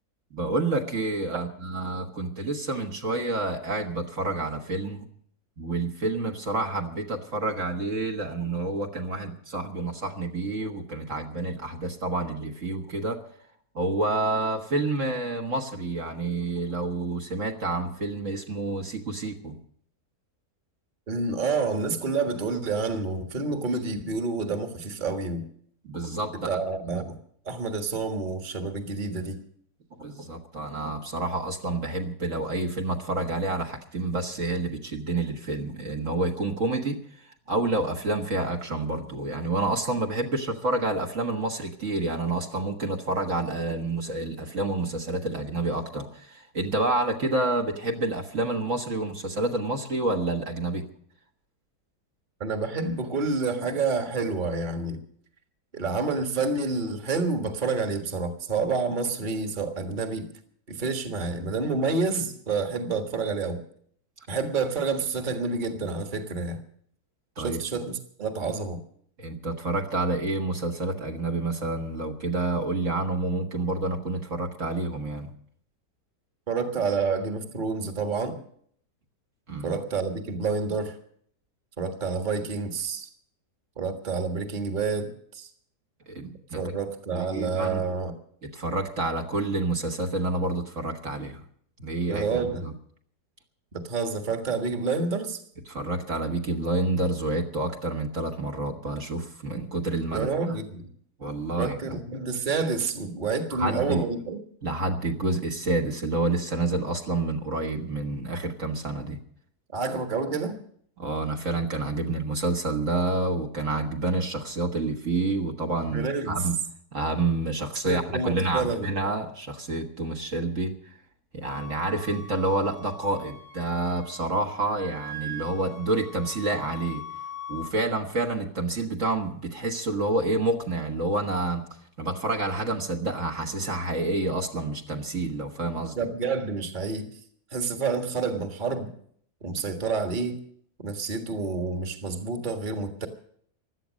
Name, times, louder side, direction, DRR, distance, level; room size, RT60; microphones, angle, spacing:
voice 1, 0.3-5.1 5.6-13.2 13.8-19.6 25.9-27.0 30.0-50.8 67.4-67.6 69.2-75.3 79.5-79.8 86.1-86.6 87.1-87.9 88.4-91.4 91.8-92.7 95.7-100.4 101.2-102.0 103.5-104.0 104.6-109.2 111.0-116.6 116.9-121.0 121.3-127.0 127.5-131.7 132.0-136.0, right 2 dB, 55° right, 2 dB, 1.8 m, -28 dB
voice 2, 21.1-25.4 26.4-27.2 27.4-29.4 52.4-55.0 55.7-60.3 60.7-63.6 64.3-66.6 67.4-68.8 76.5-78.4 79.6-81.0 81.8-83.1 83.8-85.5 86.5-88.1 92.1-92.6 93.7-95.4 100.1-100.9 101.6-104.4 109.7-110.6 115.9-116.4 117.8-118.9 136.0-137.1 137.5-138.9 139.4-140.4 140.8-143.1, right 4 dB, 30° right, 6 dB, 1.7 m, -28 dB
Wind instrument woodwind instrument, 121.5-124.4 124.6-127.7, left 1 dB, 75° right, 2.1 m, -41 dB
16.5 x 12.0 x 6.3 m, 0.62 s
omnidirectional pair, 1.7 m